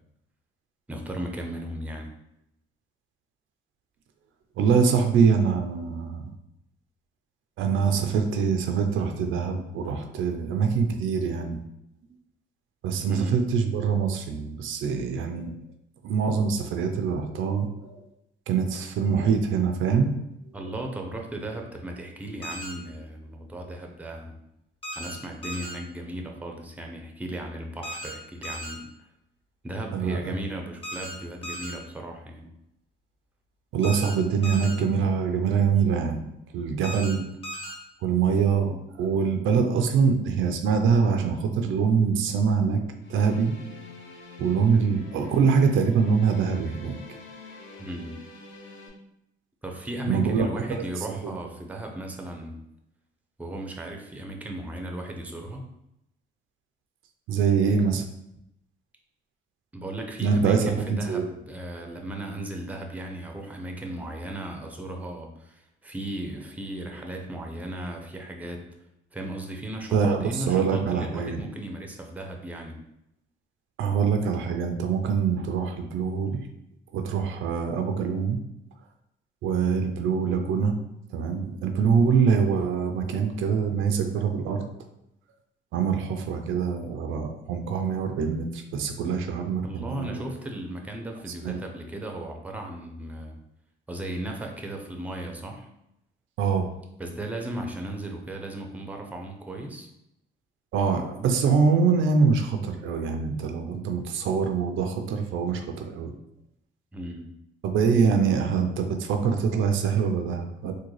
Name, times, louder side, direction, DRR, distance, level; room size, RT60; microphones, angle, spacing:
voice 1, 0.9-2.1 13.1-13.4 20.5-24.4 25.0-28.9 29.6-32.5 47.8-48.2 49.6-52.6 53.4-55.6 59.7-68.6 69.1-72.8 86.0-86.1 89.6-93.4 93.9-95.7 97.0-99.9 106.9-107.3, right 1 dB, 5° right, 2 dB, 0.6 m, -36 dB
voice 2, 4.6-6.3 7.6-11.6 12.8-15.5 16.0-18.0 18.5-20.1 20.6-20.7 29.9-30.3 33.7-36.3 36.5-37.2 38.0-42.8 43.1-43.6 44.4-47.0 50.1-50.8 51.2-51.3 57.3-58.0 60.2-61.3 69.9-71.4 73.8-76.4 76.9-78.4 79.4-80.8 81.1-84.6 85.7-90.2 91.4-91.6 96.4-96.6 100.7-106.1 107.6-110.7, right 6 dB, 80° right, 5 dB, 0.5 m, -24 dB
sound 1, 22.4-22.7 24.8-25.1 25.4-25.7 27.8-28.1 28.4-28.7 30.8-31.1 31.4-31.7 33.8-34.1 34.4-34.7 36.8-37.1 37.4-37.7, equal, 25° left, 0.8 m, -36 dB
sound 2, 43.0-48.9, left 3 dB, 75° left, 0.7 m, -46 dB
3.7 x 2.2 x 3.1 m, 0.82 s
cardioid pair, 90°, 20 cm